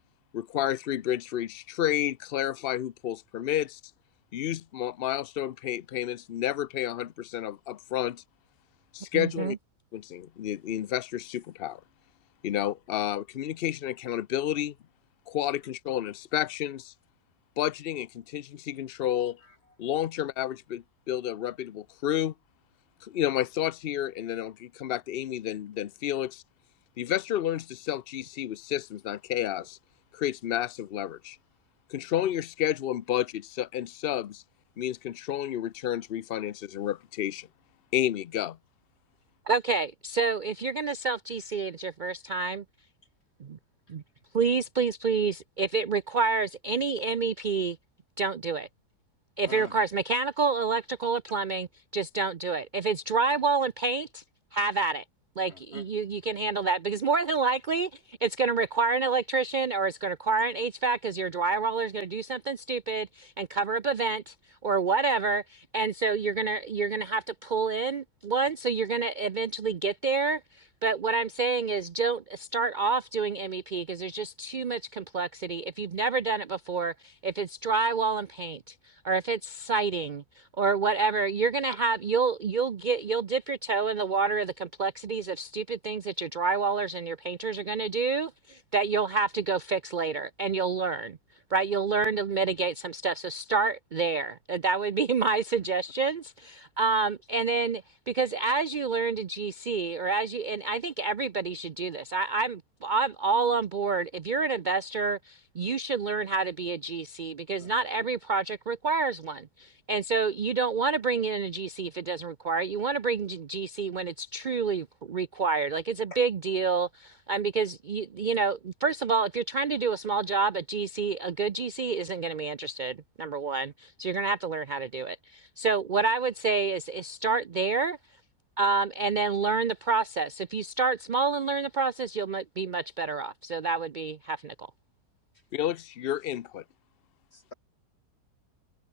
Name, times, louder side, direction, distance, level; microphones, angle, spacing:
voice 1, 0.3-3.8 4.3-8.2 8.9-9.6 9.9-11.8 12.4-14.7 15.3-16.9 17.6-19.4 19.8-22.3 23.0-26.4 27.0-29.8 30.1-31.4 31.9-34.4 34.8-37.5 37.9-38.6 135.5-136.6, left 11 dB, 90° left, 0.5 m, -30 dB
voice 2, 9.1-9.6 39.5-42.6 43.4-43.6 43.9-44.0 44.3-47.8 48.2-48.7 49.4-51.7 51.9-54.2 54.5-55.0 55.4-64.3 64.6-78.7 79.0-91.2 91.5-128.0 128.6-134.5, right 4 dB, 70° right, 0.4 m, -28 dB
voice 3, 19.0-19.5 49.4-49.8 55.5-55.9 107.6-108.1 116.1-116.2 137.3-137.5, left 2 dB, 35° left, 4.5 m, -46 dB
omnidirectional pair, 1.8 m